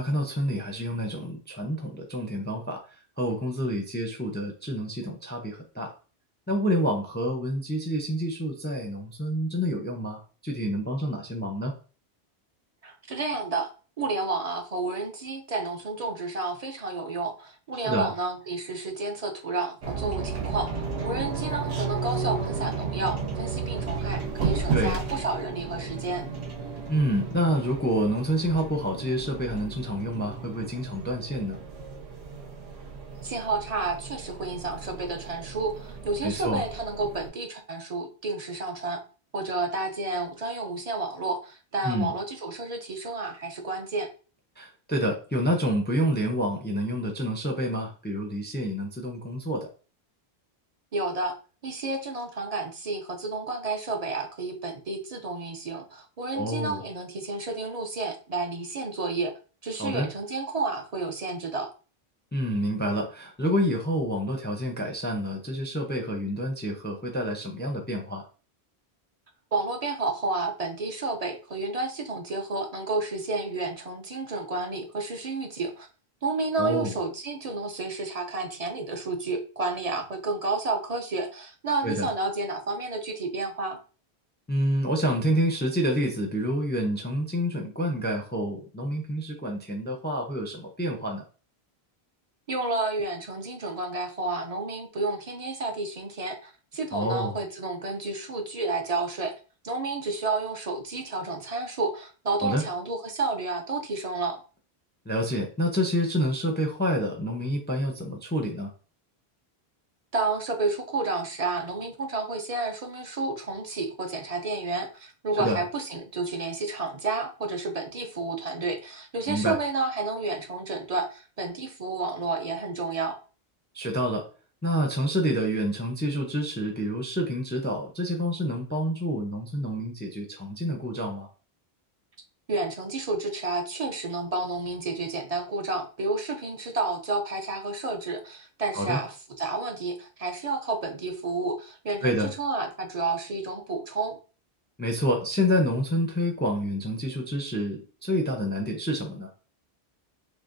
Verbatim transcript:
看到村里还是用那种传统的种田方法，和我公司里接触的智能系统差别很大。那物联网和无人机这些新技术在农村真的有用吗？具体能帮上哪些忙呢？是这样的，物联网啊和无人机在农村种植上非常有用。物联网是的。呢可以实时监测土壤和作物情况，无人机呢则能高效喷洒农药、分析病虫害，可以省对。下不少人力和时间。嗯，那如果农村信号不好，这些设备还能正常用吗？会不会经常断线呢？信号差确实会影响设备的传输，有些设备没错。它能够本地传输、定时上传，或者搭建专用无线网络，但网嗯，络基础设施提升啊还是关键。对的，有那种不用联网也能用的智能设备吗？比如离线也能自动工作的。有的一些智能传感器和自动灌溉设备啊，可以本地自动运行。无人机呢，哦，也能提前设定路线来离线作业，只是好的。远程监控啊会有限制的。嗯，明白了。如果以后网络条件改善了，这些设备和云端结合会带来什么样的变化？网络变好后啊，本地设备和云端系统结合，能够实现远程精准管理和实时预警。农民呢，用哦，手机就能随时查看田里的数据，管理啊会更高效科学。那你想对的。了解哪方面的具体变化？嗯，我想听听实际的例子，比如远程精准灌溉后，农民平时管田的话会有什么变化呢？用了远程精准灌溉后啊，农民不用天天下地巡田，系统呢哦，会自动根据数据来浇水，农民只需要用手机调整参数，劳动好的。强度和效率啊都提升了。了解。那这些智能设备坏了，农民一般要怎么处理呢？当设备出故障时啊，农民通常会先按说明书重启或检查电源，如果还是的。不行，就去联系厂家或者是本地服务团队。有些明白。设备呢还能远程诊断，本地服务网络也很重要。学到了。那城市里的远程技术支持，比如视频指导，这些方式能帮助农村农民解决常见的故障吗？远程技术支持啊，确实能帮农民解决简单故障，比如视频指导教排查和设置。但是啊，好的。复杂问题还是要靠本地服务。远程支对的。撑啊，它主要是一种补充。没错。现在农村推广远程技术知识最大的难点是什么呢？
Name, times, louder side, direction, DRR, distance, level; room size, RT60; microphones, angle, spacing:
voice 1, 0.0-2.8 3.2-5.9 6.5-11.7 17.8-18.1 24.7-25.0 26.9-31.6 36.2-36.6 41.8-42.1 44.6-49.7 56.3-56.8 59.8-60.1 62.3-68.2 76.6-76.9 81.8-82.1 84.5-91.2 96.9-97.4 102.4-102.6 105.1-108.7 115.3-115.6 119.3-119.6 123.7-124.2 124.6-131.3 138.7-139.0 142.0-142.3 144.8-149.3, equal, 15° left, 2 dB, 0.5 m, -28 dB
voice 2, 12.8-13.7 14.0-20.7 21.0-26.2 33.2-39.0 39.3-44.1 50.9-51.4 51.6-59.3 59.6-61.7 69.5-75.9 76.2-83.8 92.5-99.3 99.6-104.4 110.1-123.2 132.5-144.2, right 3 dB, 45° right, 4 dB, 0.6 m, -31 dB
sound 1, 19.8-37.3, right 5 dB, 80° right, 1.0 m, -33 dB
5.9 x 2.1 x 2.6 m, 0.36 s
omnidirectional pair, 1.1 m